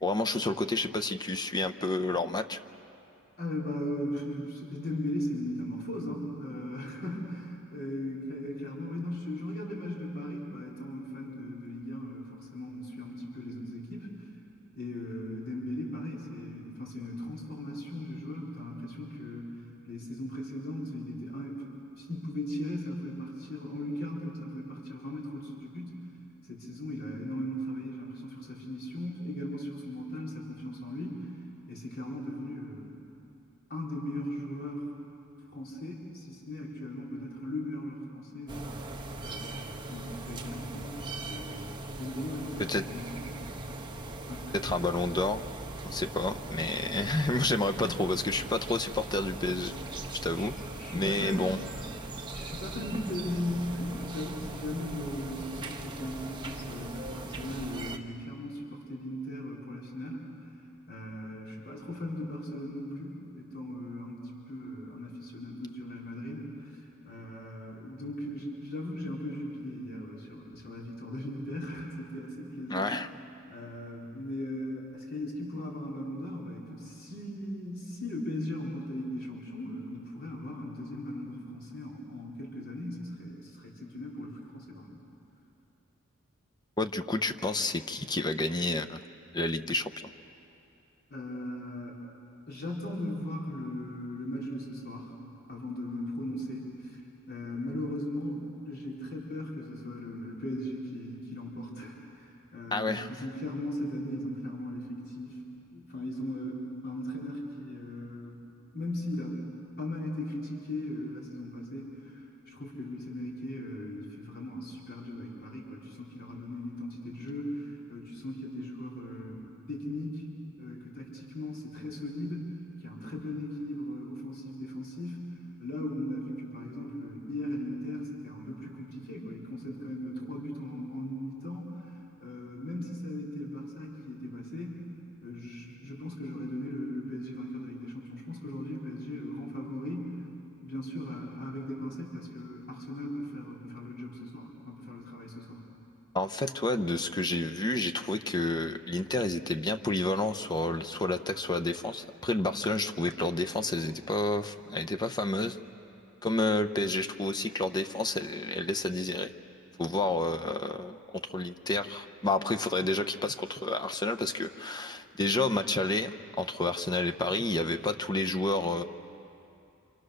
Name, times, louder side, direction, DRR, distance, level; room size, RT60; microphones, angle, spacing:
voice 1, 0.0-2.6 42.7-42.8 44.6-45.4 45.8-49.8 50.2-50.5 50.9-51.6 72.7-73.1 86.8-89.0 89.3-89.9 102.7-103.1 146.1-155.6 156.2-159.3 159.8-161.0 161.3-168.8, left 2 dB, 20° left, 8 dB, 0.8 m, -30 dB
voice 2, 3.4-14.2 14.8-19.6 19.8-21.7 22.0-26.0 26.4-31.4 31.7-32.9 33.7-34.9 35.5-38.7 39.2-41.6 42.0-43.5 44.3-44.7 47.8-48.1 50.3-50.5 50.8-51.5 52.3-60.2 60.9-72.9 73.5-85.0 91.1-92.0 92.5-95.1 95.5-97.0 97.3-105.4 105.7-108.4 108.7-109.5 109.8-120.3 120.6-131.9 132.2-134.9 135.2-140.2 140.6-145.6, left 1 dB, 50° left, -3 dB, 4.2 m, -38 dB
sound 1, 38.5-58.0, right 2 dB, 20° right, 1.2 m, -40 dB
27.0 x 27.0 x 6.6 m, 2.7 s
head